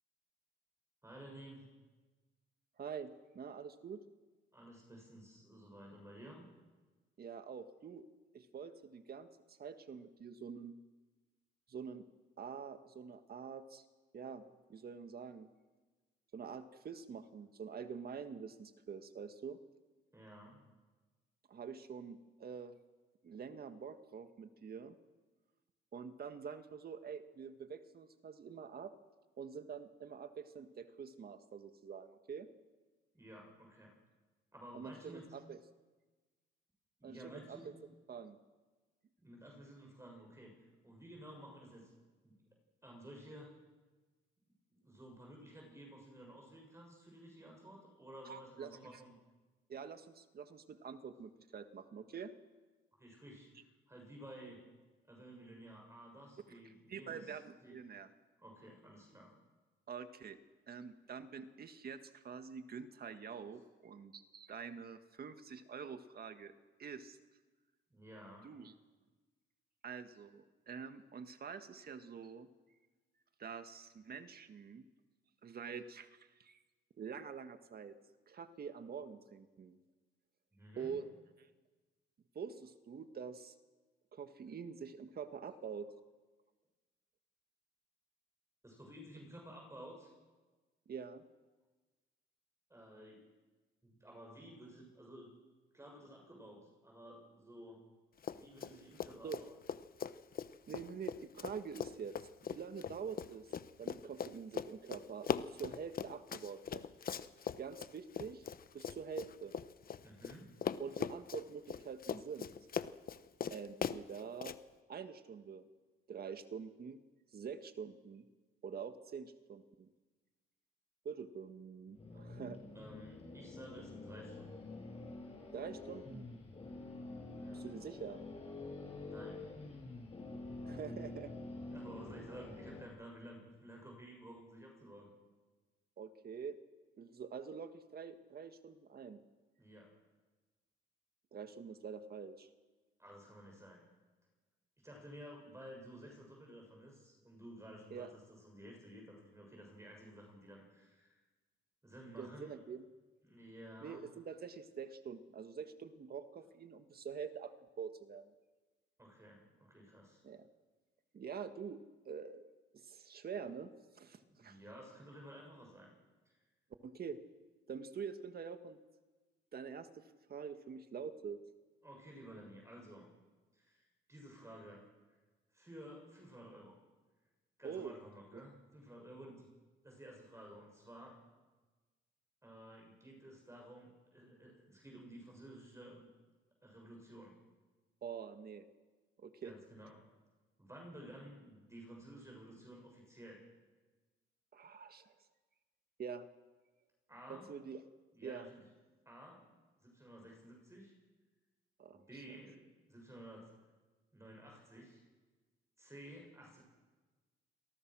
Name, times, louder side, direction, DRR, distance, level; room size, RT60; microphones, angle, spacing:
voice 1, 1.0-1.7 4.5-6.4 20.1-20.6 33.1-34.0 34.5-35.3 37.0-37.7 39.2-40.5 40.8-41.9 42.2-42.3 42.8-43.6 44.7-49.1 53.0-54.6 55.0-57.8 58.4-59.3 67.9-68.5 80.5-81.0 88.6-90.1 92.7-93.3 93.8-95.3 95.7-97.8 98.2-99.5 100.4-100.5 110.0-110.5 122.1-122.3 122.7-124.7 127.4-127.7 129.1-129.5 131.7-135.1 139.6-139.9 143.0-143.8 144.8-151.2 151.8-152.6 153.2-154.0 159.0-160.2 164.2-165.9 166.3-166.4 171.8-173.1 173.5-174.9 175.5-176.8 177.6-179.5 179.8-181.2 182.4-186.1 186.6-187.4 189.4-190.0 190.6-193.4 197.1-197.5 198.1-198.6 199.1-199.5 199.8-200.9 201.9-202.6 202.9-203.5 204.1-205.0 205.8-206.6, right 1 dB, 15° right, 0 dB, 7.3 m, -54 dB
voice 2, 2.8-4.0 7.2-8.1 8.3-10.8 11.7-12.1 12.4-13.8 14.1-14.4 14.7-15.5 16.3-19.6 21.5-22.8 23.2-25.0 25.9-28.9 29.4-32.5 34.7-35.6 37.0-37.7 38.1-38.4 48.3-49.0 49.7-52.3 56.9-58.1 59.9-60.4 60.7-66.5 66.8-67.2 68.4-68.7 69.8-72.5 73.4-74.9 75.4-76.1 76.4-76.6 77.0-77.9 78.3-79.8 80.8-81.1 82.4-83.5 84.1-85.9 90.9-91.2 99.2-99.4 100.7-102.2 102.4-103.5 103.8-106.8 107.6-108.4 108.7-109.5 110.8-112.5 113.5-114.5 114.9-115.7 116.1-117.0 117.3-118.3 118.6-119.9 121.1-122.6 125.5-126.3 127.5-128.2 130.6-131.3 136.0-136.6 137.0-139.2 141.3-142.5 147.9-148.1 152.2-152.8 153.8-158.2 160.2-160.5 161.1-162.4 162.7-164.6 166.8-167.2 167.7-168.8 169.5-171.4 177.6-177.9 178.3-178.4 188.0-188.7 189.2-189.5 194.5-195.2 196.0-196.3 197.3-197.8 198.2-198.5 201.8-202.0, right 6 dB, 50° right, 9 dB, 1.9 m, -46 dB
Run, 98.2-98.7 99.0-110.4 110.6-114.6, left 7 dB, 50° left, 1.0 m, -40 dB
sound 1, 121.9-132.9, left 2 dB, 30° left, 7.1 m, -48 dB
28.0 x 23.5 x 6.4 m, 1.3 s
cardioid pair, 90°, 20 cm